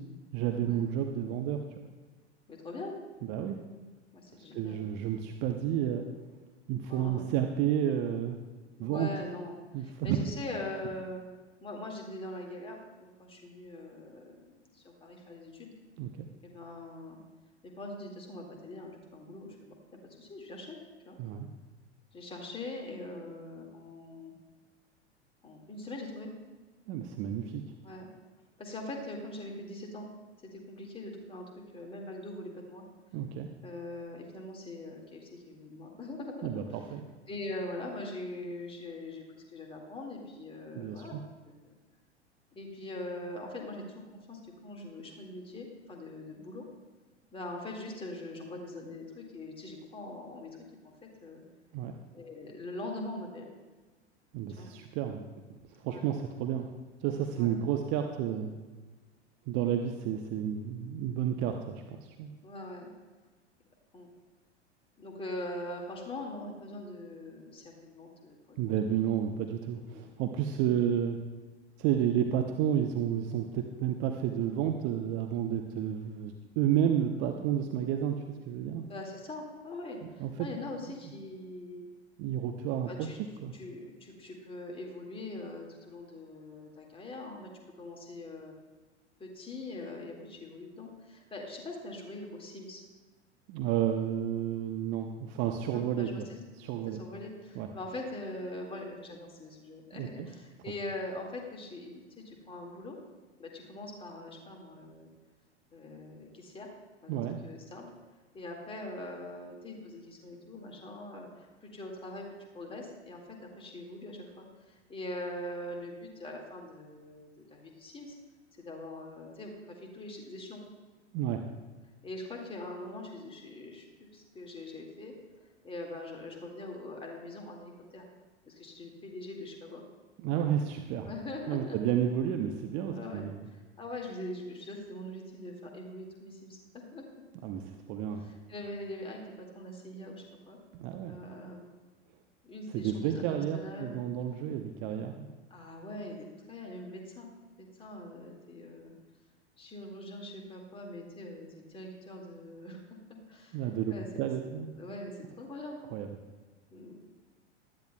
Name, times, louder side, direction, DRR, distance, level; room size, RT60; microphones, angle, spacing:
voice 1, 0.3-1.6 3.2-3.6 4.5-6.1 6.7-8.4 8.8-9.1 9.7-10.2 16.0-16.3 21.2-21.5 26.9-27.6 33.1-33.5 36.4-37.0 40.7-41.2 51.7-51.9 54.3-55.3 55.8-56.7 57.0-58.6 59.5-62.3 68.6-71.2 71.8-78.8 80.0-80.5 82.2-83.1 83.4-83.5 93.5-96.3 96.6-97.0 97.5-97.7 100.0-100.3 107.1-107.4 121.1-121.4 130.2-131.1 131.5-133.4 137.4-138.2 140.7-141.2 142.7-145.3 153.5-154.7 155.9-156.1, right 10 dB, 35° right, 5 dB, 0.8 m, -31 dB
voice 2, 2.5-2.9 4.1-4.8 6.9-7.3 8.8-11.2 11.6-15.7 16.4-17.2 17.6-20.8 21.1-21.2 22.1-24.3 25.4-26.3 27.8-28.1 28.6-30.1 30.4-32.8 33.6-36.9 37.3-41.1 41.4-41.8 42.5-46.7 47.3-50.5 51.0-51.4 52.1-53.5 54.6-54.7 55.9-56.1 57.3-57.5 62.4-62.9 63.9-64.1 65.0-68.8 69.7-70.1 78.9-81.8 82.9-83.2 83.5-87.5 87.8-88.5 89.2-92.8 95.7-96.4 96.9-103.0 103.4-105.1 105.7-106.7 107.0-107.9 108.3-118.2 118.5-120.6 122.0-125.1 125.6-128.0 128.5-129.8 131.1-131.8 132.9-137.1 138.1-140.6 141.1-141.6 142.4-144.1 145.5-147.3 147.6-148.9 149.6-152.8 153.1-154.3 154.8-155.8 156.7-156.9, left 1 dB, 15° left, 0 dB, 2.1 m, -42 dB
18.5 x 13.0 x 2.3 m, 1.3 s
figure-of-eight pair, 90°, 35 cm